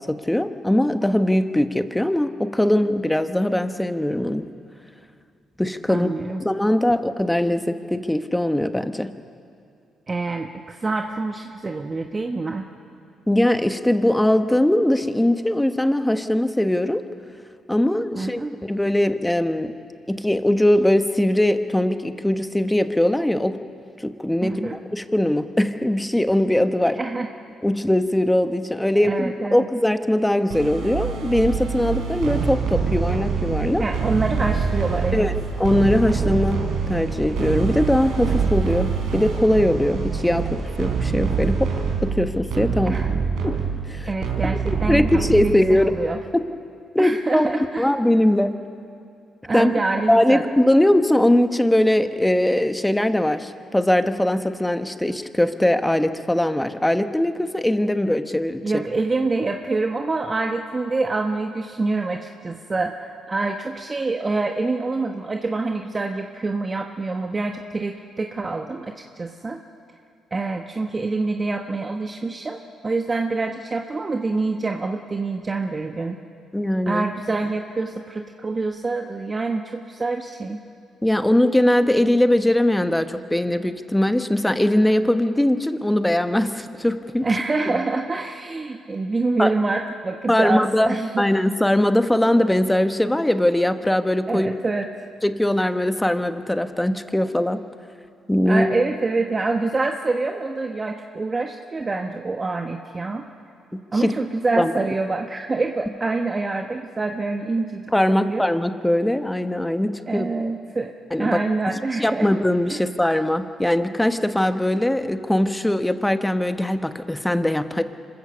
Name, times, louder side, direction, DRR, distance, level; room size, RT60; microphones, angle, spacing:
voice 1, 0.0-4.5 5.6-6.1 6.4-9.1 13.3-17.0 17.7-19.7 20.1-23.6 24.0-27.0 27.6-33.8 35.1-36.6 36.9-41.7 42.0-42.9 43.4-43.5 43.9-44.1 44.7-45.9 46.9-47.5 47.8-48.5 49.5-49.8 50.1-58.8 76.5-77.0 81.0-87.3 89.4-89.5 90.3-94.5 95.2-97.6 98.3-98.7 104.0-104.1 104.6-104.7 107.9-110.3 111.1-111.4 112.0-117.8, left 1 dB, 10° left, 9 dB, 1.2 m, -21 dB
voice 2, 5.9-6.4 10.1-12.6 18.1-18.5 24.4-24.8 26.9-27.3 29.0-29.7 33.8-35.2 42.9-43.1 44.1-46.2 47.0-47.9 49.4-50.5 58.6-69.6 70.3-76.2 76.9-80.6 87.2-91.2 94.3-94.9 98.5-103.3 103.9-108.5 110.1-110.9 111.2-112.3 112.7-112.8, right 3 dB, 35° right, 4 dB, 1.1 m, -26 dB
sound 1, 30.5-45.9, right 6 dB, 80° right, 3.5 m, -25 dB
26.0 x 15.5 x 6.9 m, 2.4 s
supercardioid pair, 55°, 0 cm